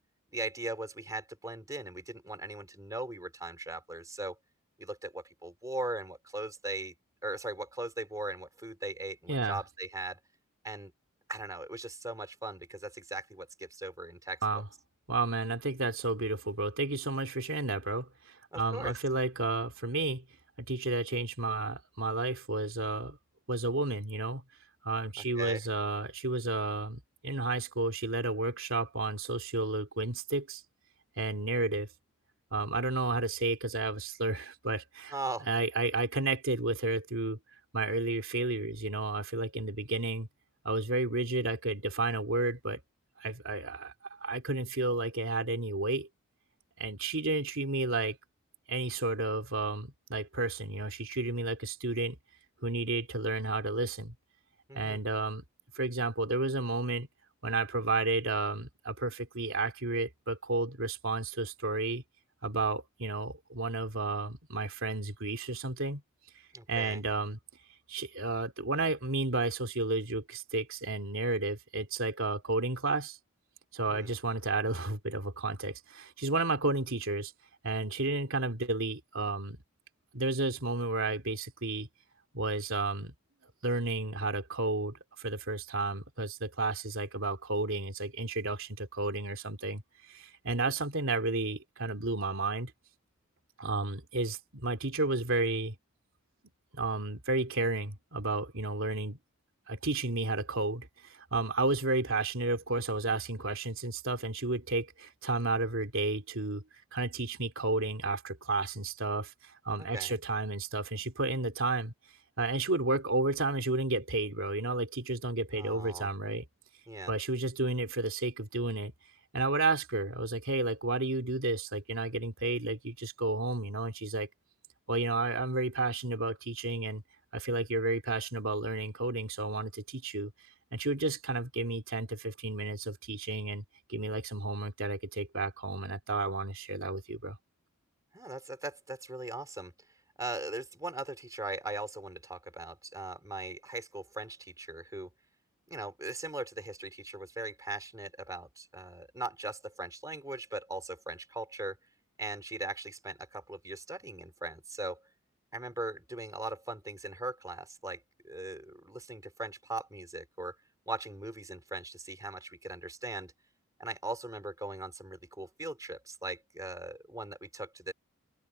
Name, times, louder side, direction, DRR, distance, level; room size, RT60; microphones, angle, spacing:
voice 1, 0.3-4.3 4.8-6.9 7.2-10.2 10.6-10.9 11.3-14.6 18.5-19.0 25.2-25.7 35.1-35.5 54.7-55.0 66.5-67.0 73.9-74.1 109.8-110.2 115.5-116.1 116.9-117.1 138.1-139.7 140.2-145.1 145.7-151.8 152.2-155.0 155.5-160.5 160.9-163.3 163.8-167.9, right 2 dB, 15° right, 4.8 m, -39 dB
voice 2, 15.1-20.2 20.7-23.2 23.5-24.4 24.8-30.6 31.2-31.9 32.5-35.1 35.5-37.4 37.7-40.3 40.6-42.8 43.2-46.1 46.8-48.2 48.7-52.2 52.6-54.1 54.7-55.4 55.7-57.1 57.4-62.0 62.4-66.0 66.7-67.4 67.9-73.2 73.7-77.3 77.6-79.6 80.1-81.9 82.3-83.1 83.6-89.8 90.1-92.7 93.6-95.8 96.7-99.2 99.7-106.6 106.9-111.9 112.4-116.5 117.1-118.9 119.3-124.3 124.9-127.0 127.3-130.3 130.7-133.6 133.9-137.4, right 2 dB, 65° right, 2.9 m, -32 dB
open air
head